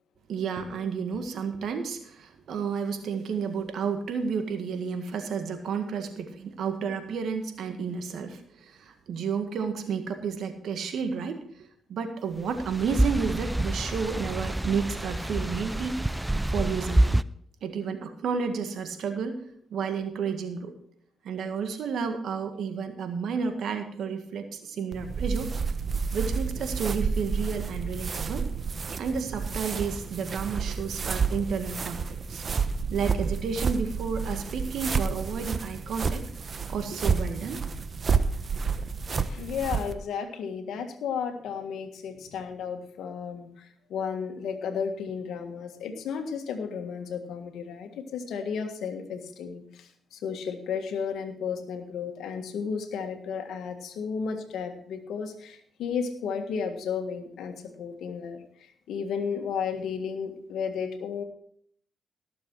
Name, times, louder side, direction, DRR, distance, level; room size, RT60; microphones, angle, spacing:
voice 1, 0.3-16.0 16.5-17.1 17.6-19.4 19.7-20.7 21.2-25.5 26.1-28.5 29.0-32.4 32.9-36.3 36.7-37.6, right 6 dB, 75° right, 7 dB, 1.8 m, -31 dB
sound 1, 12.5-17.2, right 1 dB, 10° right, 0.5 m, -27 dB
sound 2, 24.9-39.9, right 5 dB, 50° right, 1.0 m, -30 dB
voice 2, 39.3-61.2, left 6 dB, 80° left, 7 dB, 1.6 m, -33 dB
18.0 x 7.0 x 4.7 m, 0.65 s
supercardioid pair, 60°, 0 cm